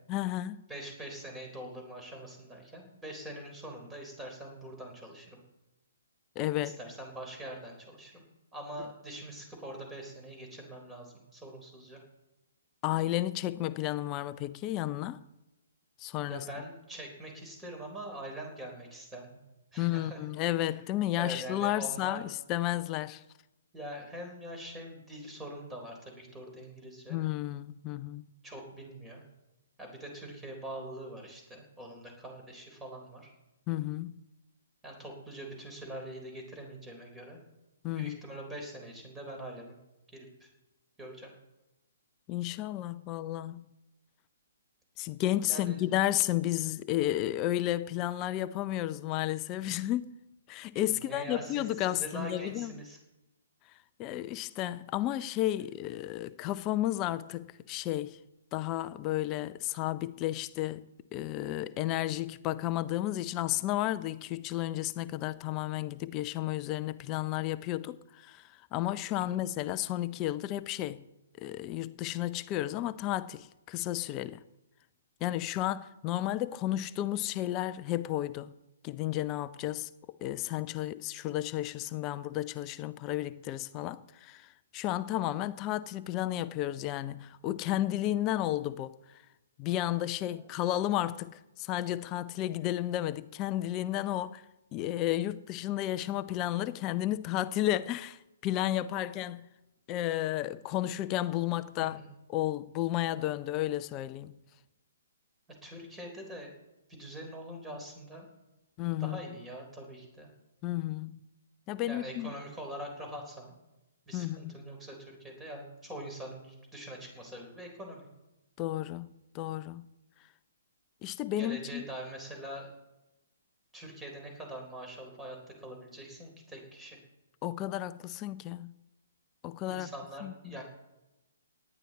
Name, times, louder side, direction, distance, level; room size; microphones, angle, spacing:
voice 1, 0.1-0.6 6.4-6.8 12.8-15.2 16.0-16.5 19.8-22.2 22.5-23.2 27.1-28.2 33.7-34.2 37.8-38.2 42.3-43.7 45.0-50.1 50.5-52.7 54.0-58.2 58.5-60.8 61.1-71.0 71.4-74.4 75.2-78.5 78.8-79.9 80.2-89.0 89.6-94.4 94.7-99.4 99.9-102.0 102.3-104.3 108.8-109.2 110.6-111.3 111.7-112.3 114.1-114.5 118.6-119.1 119.3-119.8 121.0-121.9 127.4-128.7 129.4-129.9 130.2-130.6, left 14 dB, 25° left, 0.6 m, -32 dB
voice 2, 0.7-5.4 6.6-8.2 8.5-12.0 16.3-19.4 19.7-20.2 21.1-22.3 23.7-27.2 28.4-29.2 29.8-33.3 34.8-37.4 37.9-39.8 40.1-40.5 41.0-41.3 45.5-45.8 50.9-53.0 69.3-69.4 90.3-90.5 101.8-102.1 105.6-106.5 106.9-108.3 109.0-110.3 111.9-113.5 114.1-118.1 121.4-122.7 123.7-127.0 129.6-130.6, right 1 dB, 10° right, 3.8 m, -43 dB
18.5 x 11.0 x 4.1 m
figure-of-eight pair, 125°, 0 cm